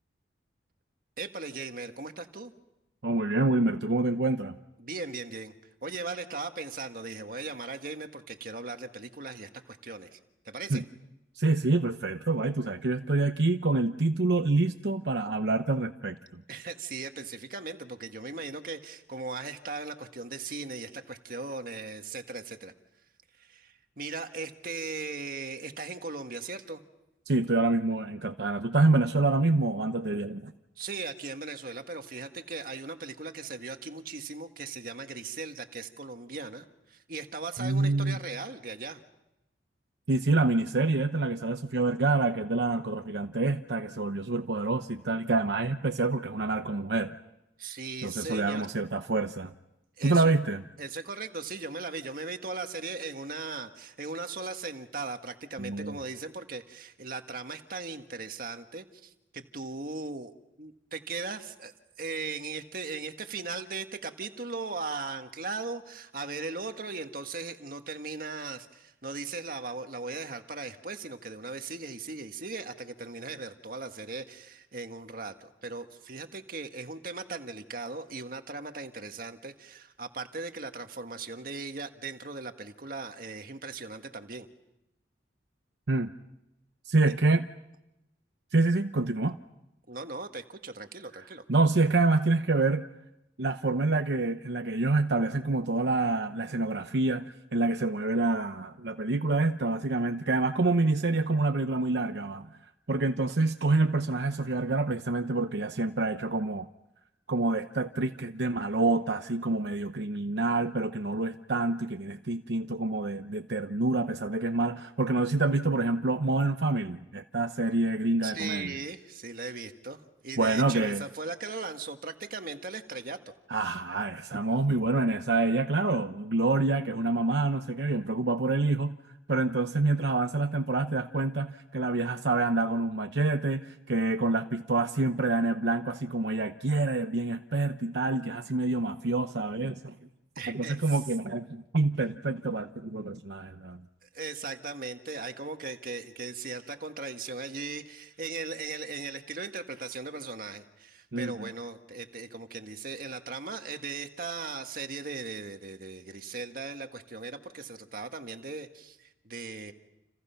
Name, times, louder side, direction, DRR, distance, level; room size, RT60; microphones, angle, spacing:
voice 1, 1.2-2.5 4.8-5.5 5.8-10.2 10.4-10.8 16.5-22.7 23.4-26.8 30.8-39.0 47.6-48.7 50.0-50.3 50.8-60.3 60.6-61.7 62.0-84.5 87.0-87.2 89.9-91.4 118.2-123.3 140.3-141.0 144.0-159.7, right 4 dB, 50° right, 7 dB, 1.7 m, -38 dB
voice 2, 3.0-4.6 10.7-10.8 11.4-16.4 27.3-30.5 37.6-38.2 40.1-47.1 48.0-49.5 50.0-50.6 55.6-56.0 85.9-86.1 86.8-87.5 88.5-89.4 91.2-92.9 93.4-102.6 102.9-106.7 107.3-118.8 120.4-121.0 123.5-129.0 129.3-139.9 140.5-143.8 151.1-151.5, right 3 dB, 75° right, 7 dB, 0.9 m, -27 dB
30.0 x 29.0 x 5.8 m, 0.92 s
head